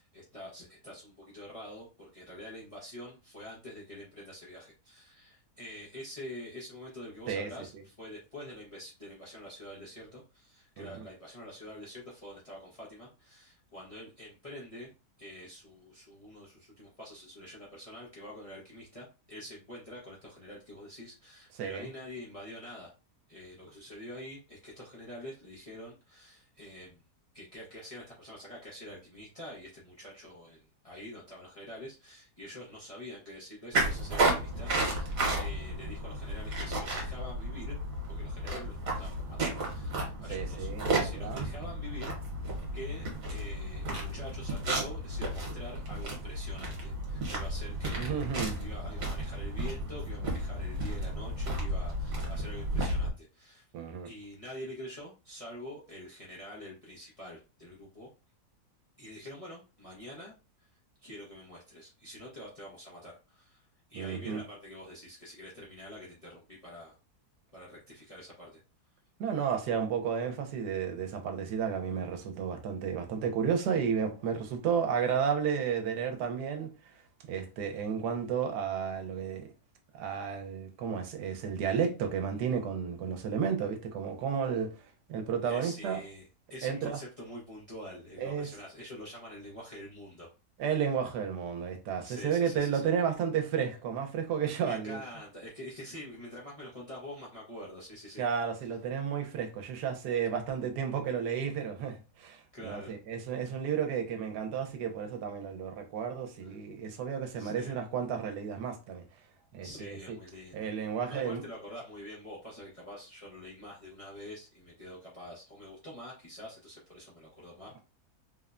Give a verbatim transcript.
Estás, estás un poquito errado porque en realidad la invasión fue antes de que él emprenda ese viaje. Eh, ese, ese momento del que vos Sí, sí, hablás sí. fue después de la, inves- de la invasión a la ciudad del desierto, que la, la Ujú. invasión a la ciudad del desierto fue donde estaba con Fátima, cuando él emprende eh, su, su- uno de sus últimos pasos en su leyenda personal, que va con el alquimista, él se encuentra con estos generales que vos decís, Sí. pero ahí nadie invadió nada. Eh, lo que sucedió ahí es que estos generales le dijeron eh, que, que, que hacían estas personas acá, que hacía el alquimista y este muchacho en- ahí donde estaban los generales, y ellos no sabían qué decirles, entonces el alquimista eh, le dijo a los generales que si los dejaban vivir, porque los generales los estaban por matar a Sí, ellos dos, sí, que si los ¿verdad? dejaban vivir, que eh, el muchacho Santiago les iba a mostrar algo impresionante, que iba a hacer que iba, iba a manejar el viento, que iba a manejar el día y la noche, que iba a hacer algo impresionante. Ujú. Y nadie le creyó, salvo el general, el principal del grupo, y le dijeron, bueno, mañana quiero que me muestres, y si no te, va- te vamos a matar. Y ahí viene la Ujú. parte que vos decís, que si querés terminarla, que te interrumpí para, para rectificar esa parte. No, no, hacía un poco de énfasis de, de esa partecita que a mí me resultó bastante, bastante curiosa y me, me resultó agradable de leer también este, en cuanto a lo que, al, ¿cómo es? Es el dialecto que mantiene con, con los elementos, ¿viste? Como, como el, el Es, protagonista eh, es un entra, concepto muy puntual el que vos es mencionás. Ellos lo llaman el lenguaje del mundo. el lenguaje del mundo, ahí está. Se, se Sí, ve sí, que sí, te, sí, lo sí. tenés bastante fresco, más fresco que yo Me al libro. encanta. Es que, es que sí, mientras más me lo contás vos, más me acuerdo. Sí, sí, sí. Claro, si lo tenés muy fresco. Yo ya hace bastante tiempo que lo leí, pero no, sí, Claro. es, es un libro que, que me encantó, así que por eso también lo, lo recuerdo. Sí, es obvio que se merece Sí. unas cuantas releídas más también. Este, Sí, es sí, muy lindo. el lenguaje No, igual te del... lo acordás muy bien vos. Pasa que capaz yo lo leí más de una vez y me quedo capaz. O me gustó más, quizás, entonces por eso me lo acuerdo más.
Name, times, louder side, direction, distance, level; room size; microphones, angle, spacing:
voice 1, 0.0-14.9 15.2-22.9 23.3-27.0 27.3-37.8 38.1-42.2 42.7-53.7 54.0-58.1 59.0-60.4 61.0-66.9 67.5-68.6 85.4-90.3 92.0-92.9 94.6-98.3 102.5-103.0 106.4-106.5 107.4-107.8 109.6-110.7 111.1-117.8, left 1 dB, 65° left, 0.3 m, -46 dB
voice 2, 21.6-21.9 40.3-41.4 48.0-48.6 53.7-54.1 63.9-64.4 69.2-76.9 77.3-79.5 79.9-84.7 85.1-86.0 86.6-87.0 88.2-88.5 90.6-95.0 98.2-109.0 109.5-110.2 110.5-111.4, right 7 dB, 85° right, 1.2 m, -32 dB
sound 1, 33.7-53.1, right 1 dB, 60° right, 1.3 m, -33 dB
3.3 x 2.1 x 2.4 m
omnidirectional pair, 1.7 m